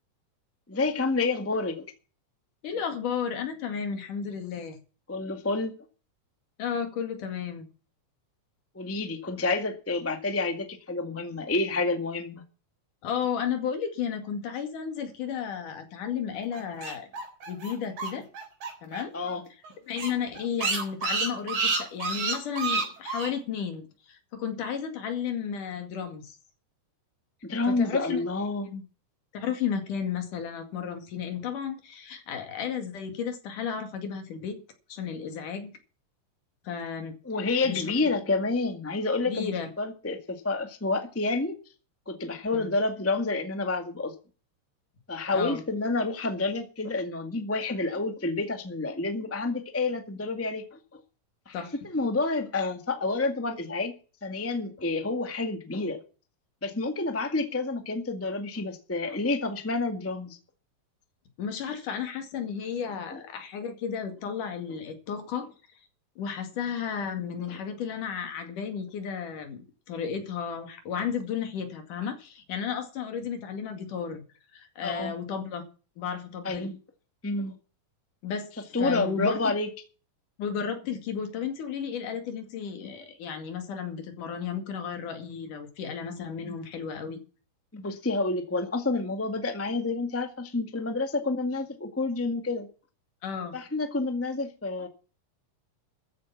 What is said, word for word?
ازيك عاملة ايه اخبارك؟ ايه الاخبار؟ انا تمام الحمد لله. كله فل. اه كله تمام. قوليلي كنت عايزة تبعتلي، عايزاكي في حاجة مهمة، ايه الحاجة المهمة؟ اه انا بقولك ايه، انا كنت عايزه انزل كده اتعلم آلة جديده كده. تمام. اه. بما ان انا ايه يعني متعلمه اوريدي، يعني مثلا حوالي اتنين. فكنت عايزه اتعلم درامز. درامز، فتعرفي الله. تعرفي مكان مثلا اتمرن فيه، لان طبعا آلة زي كده استحاله اعرف اجيبها في البيت عشان الازعاج. وهي فمش كبيرة كمان، عايزة اقولك انا كبيره. فكرت في, ف... في وقت يعني كنت بحاول مم. اتدرب درامز لان انا بعزف اصلا. فحاولت اه. ان انا اروح اتدرب كده، انه اجيب واحد الاول في البيت عشان لا- لازم يبقى عندك آلة تتدربي عليها. صح. حسيت الموضوع هيبقى صعب، اولا طبعا ازعاج، ثانيا إيه، هو حاجة كبيرة. بس ممكن ابعت لك كذا مكان تتدربي فيه، بس آه، ليه؟ طب اشمعنى الدرامز؟ مش عارفة، أنا حاسة إن هي حاجة كده بتطلع ال- الطاقة. وحاساها من الحاجات اللي أنا ع- عجباني كده طريقتها، وعندي فضول ناحيتها، فاهمة؟ يعني أنا أصلا أوريدي متعلمة جيتار آه اه. وطبلة، بعرف أطبل. ايوه. امم. بس ف شطوره، برافو وبرضه عليك. وجربت الكيبورد. طب انت قولي لي ايه الآلات اللي انت يعني مثلا بتتمرنيها، ممكن اغير رأيي لو في آلة مثلا منهم حلوة قوي. بصي هقول لك، وانا اصلا الموضوع بدأ معايا زي ما انت عارفه، عشان في المدرسه كنا بنعزف اكورديون وكده. اه. فاحنا كنا بنعزف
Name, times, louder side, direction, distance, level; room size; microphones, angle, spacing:
voice 1, 0.7-1.9 5.1-5.7 8.7-12.4 19.1-19.4 27.4-28.7 37.2-39.5 39.8-41.6 42.1-44.1 45.1-51.0 51.4-51.5 51.8-53.9 54.2-56.0 56.6-60.4 63.1-63.2 67.5-67.6 74.8-75.1 76.4-76.8 77.2-77.5 78.7-79.7 87.7-92.7 93.5-94.9, left 3 dB, 10° left, 0.8 m, -29 dB
voice 2, 2.6-4.8 6.6-7.7 13.0-17.1 17.5-18.3 18.8-19.1 19.9-26.4 27.7-28.2 28.6-28.8 29.3-34.6 34.9-35.7 36.7-37.2 37.6-38.1 39.3-39.7 42.5-42.7 45.3-45.6 51.5-51.7 61.4-65.5 66.2-74.2 74.5-75.6 76.0-76.7 78.2-79.5 80.4-87.2 93.2-93.6, left 7 dB, 70° left, 3.7 m, -33 dB
sound 1, 16.5-19.0 19.3-19.4 19.6-19.7 20.0-23.3, right 4 dB, 85° right, 6.0 m, -29 dB
14.0 x 7.8 x 7.2 m
omnidirectional pair, 3.9 m